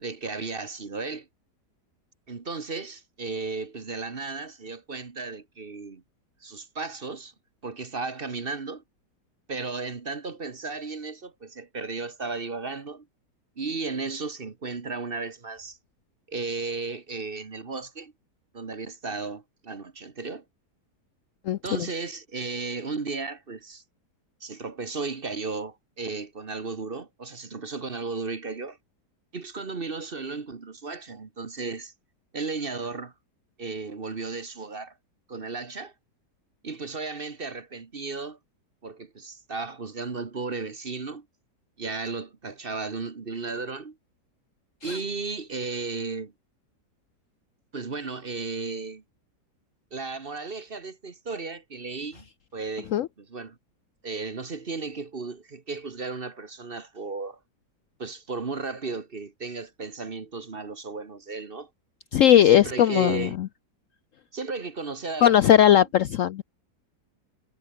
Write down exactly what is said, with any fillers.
de que había sido él. Entonces, eh, pues de la nada se dio cuenta de que sus pasos, porque estaba caminando, pero en tanto pensar y en eso, pues se perdió, estaba divagando, y en eso se encuentra una vez más eh, eh, en el bosque, donde había estado la noche anterior. Entonces, eh, un día, pues, se tropezó y cayó eh, con algo duro, o sea, se tropezó con algo duro y cayó, y pues cuando miró al suelo encontró su hacha. Entonces el leñador eh, volvió de su hogar con el hacha, y pues obviamente arrepentido, porque pues estaba juzgando al pobre vecino, ya lo tachaba de un, de un ladrón, y eh, pues bueno, eh, la moraleja de esta historia que leí fue, uh-huh. pues bueno, eh, no se tiene que, ju- que juzgar a una persona por, pues por muy rápido que tengas pensamientos malos o buenos de él, ¿no? Sí, siempre es como... Que, siempre hay que conocer a, conocer la... a la persona.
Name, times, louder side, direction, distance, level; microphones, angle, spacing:
voice 1, 0.0-1.3 2.3-6.0 6.4-7.3 7.6-8.8 9.5-13.1 13.6-15.8 16.3-18.1 18.5-20.4 21.6-23.8 24.4-28.8 29.3-31.9 32.3-33.1 33.6-34.9 35.3-35.9 36.6-38.4 38.8-41.3 41.8-44.0 44.8-46.3 47.7-49.0 49.9-52.3 52.5-53.6 54.0-57.4 58.0-61.7 62.3-63.4 64.3-65.8, right 4 dB, 35° right, 1.5 m, -34 dB
voice 2, 62.1-63.5 65.2-66.4, left 11 dB, 65° left, 0.8 m, -18 dB
omnidirectional pair, 1.8 m